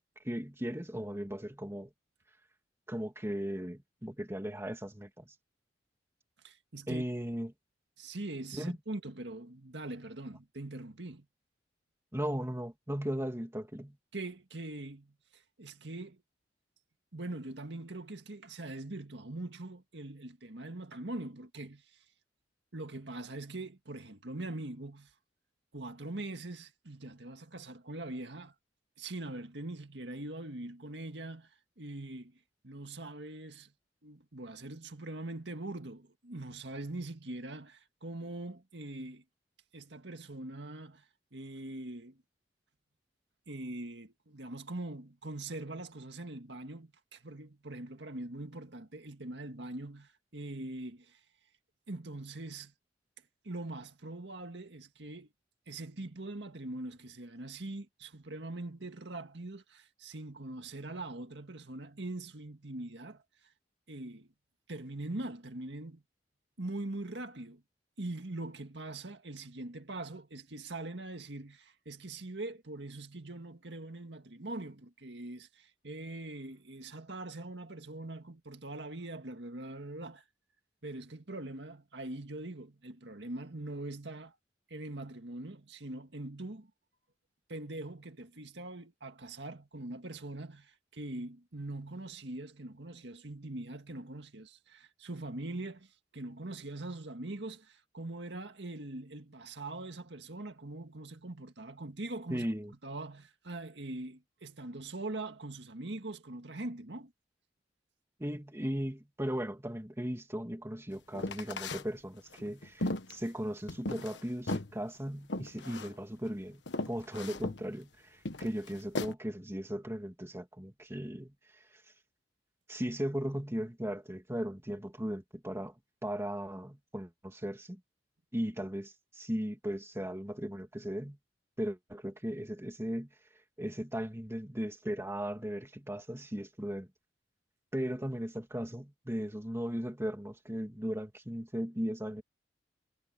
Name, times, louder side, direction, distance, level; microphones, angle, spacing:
voice 1, 0.2-1.9 2.9-5.3 6.9-7.5 8.5-8.8 12.1-14.0 102.3-102.7 108.2-116.6 116.9-121.6 122.7-125.7 126.0-127.8 128.3-131.2 131.6-133.1 133.6-136.9 137.7-142.2, equal, 15° right, 2.5 m, -37 dB
voice 2, 6.4-7.0 8.0-11.3 14.1-16.2 17.1-22.0 22.7-25.1 25.7-28.5 29.0-31.5 31.8-32.3 32.6-33.7 34.0-39.2 39.7-41.0 41.3-42.2 43.5-51.2 51.9-52.7 53.4-55.3 55.7-63.2 63.9-64.3 64.7-66.0 66.6-67.6 68.0-80.2 80.8-84.4 84.7-86.7 87.5-102.5 102.8-107.1, right 2 dB, 65° right, 2.0 m, -42 dB
sound 1, 111.1-111.9 112.3-114.2 114.5-114.7 115.3-115.9 116.3-116.4 116.7-117.6 118.3-119.1, left 2 dB, 70° left, 1.4 m, -36 dB
head